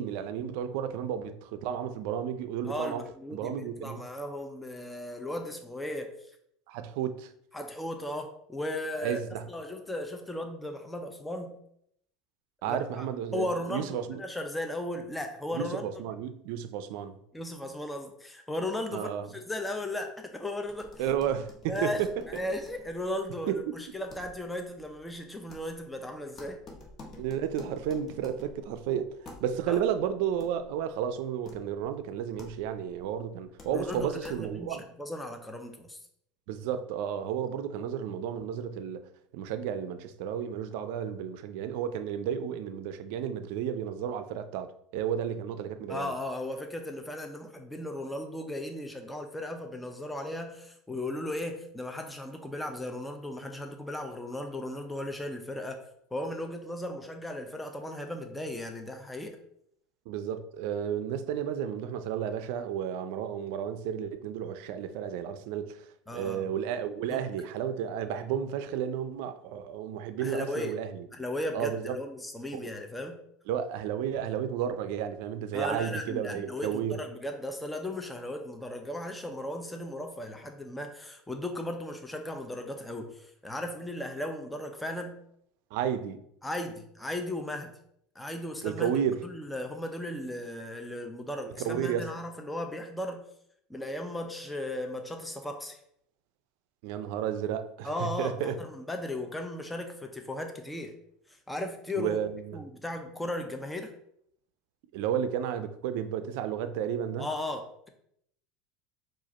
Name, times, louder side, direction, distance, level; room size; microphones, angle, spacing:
voice 1, 0.0-3.0 3.3-4.0 6.7-7.3 9.0-9.5 12.6-14.2 15.5-17.2 18.9-19.3 21.0-22.1 23.5-23.7 27.2-29.2 29.4-34.8 36.5-39.0 39.3-46.1 60.1-70.9 71.5-72.0 72.6-72.7 73.5-77.0 85.7-86.2 88.6-89.2 91.4-92.1 96.8-98.5 102.0-102.6 104.9-107.3, right 9 dB, 70° right, 0.4 m, -32 dB
voice 2, 2.6-6.1 7.5-9.2 9.5-11.6 12.6-13.1 13.3-15.9 17.3-21.1 21.7-22.0 22.3-26.6 29.7-29.8 33.7-36.0 45.9-55.8 56.1-59.4 66.1-66.5 67.1-67.2 70.2-70.8 71.1-73.2 75.5-85.2 86.4-87.8 88.1-93.3 93.7-95.8 97.8-100.9 101.3-102.2 102.5-103.9 107.2-107.9, left 1 dB, 10° left, 0.6 m, -36 dB
sound 1, 20.6-34.7, left 2 dB, 40° left, 1.2 m, -51 dB
4.8 x 2.5 x 4.1 m
supercardioid pair, 95°, 0 cm